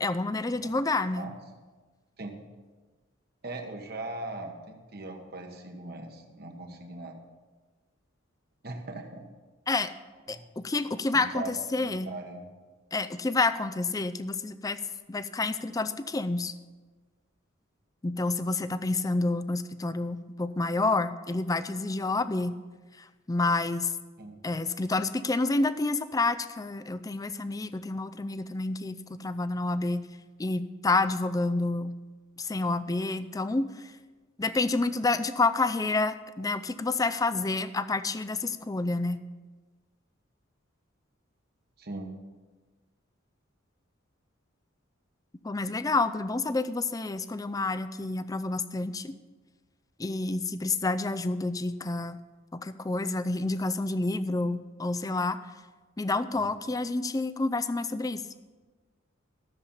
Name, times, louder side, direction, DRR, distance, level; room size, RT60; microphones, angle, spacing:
voice 1, 0.0-1.3 9.7-9.9 10.3-12.1 12.9-14.8 15.1-16.5 18.0-22.6 23.3-23.9 24.4-30.0 30.4-31.9 32.4-33.7 34.4-39.2 45.4-49.1 50.0-52.2 52.5-55.4 56.0-58.2, left 3 dB, 20° left, 12 dB, 0.4 m, -29 dB
voice 2, 3.4-7.2 8.6-9.2 10.3-10.4 11.1-12.4 24.2-24.4 41.8-42.1 56.3-56.4, right 2 dB, 50° right, 4 dB, 1.4 m, -40 dB
14.0 x 7.3 x 5.6 m, 1.3 s
head